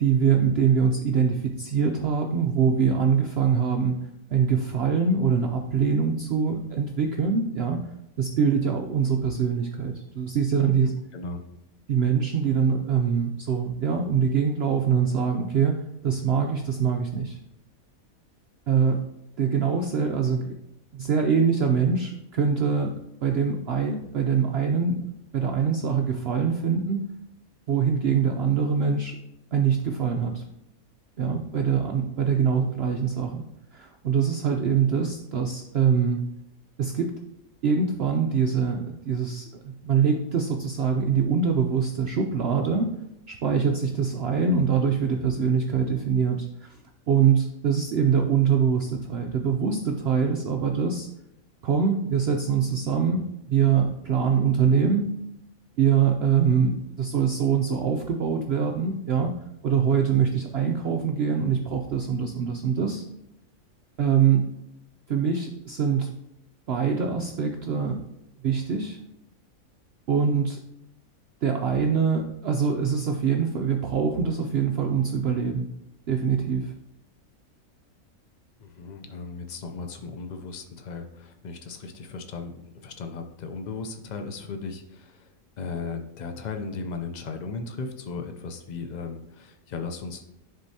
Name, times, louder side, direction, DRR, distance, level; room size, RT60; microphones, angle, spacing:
voice 1, 0.0-4.0 4.3-7.8 8.2-11.0 11.9-17.4 18.7-19.1 19.4-20.5 20.9-27.1 27.7-29.2 29.5-30.4 31.2-33.4 33.7-36.2 36.8-37.2 37.6-42.9 43.3-46.8 47.1-51.1 51.6-55.1 55.8-59.3 59.6-63.0 64.0-64.5 65.1-66.1 66.7-68.0 68.4-69.0 70.1-70.6 71.4-75.7 76.1-76.7, right 6 dB, 65° right, 3 dB, 0.6 m, -24 dB
voice 2, 11.1-11.4 78.6-90.2, left 4 dB, 85° left, 6 dB, 0.4 m, -36 dB
10.0 x 3.8 x 2.7 m, 0.81 s
omnidirectional pair, 1.5 m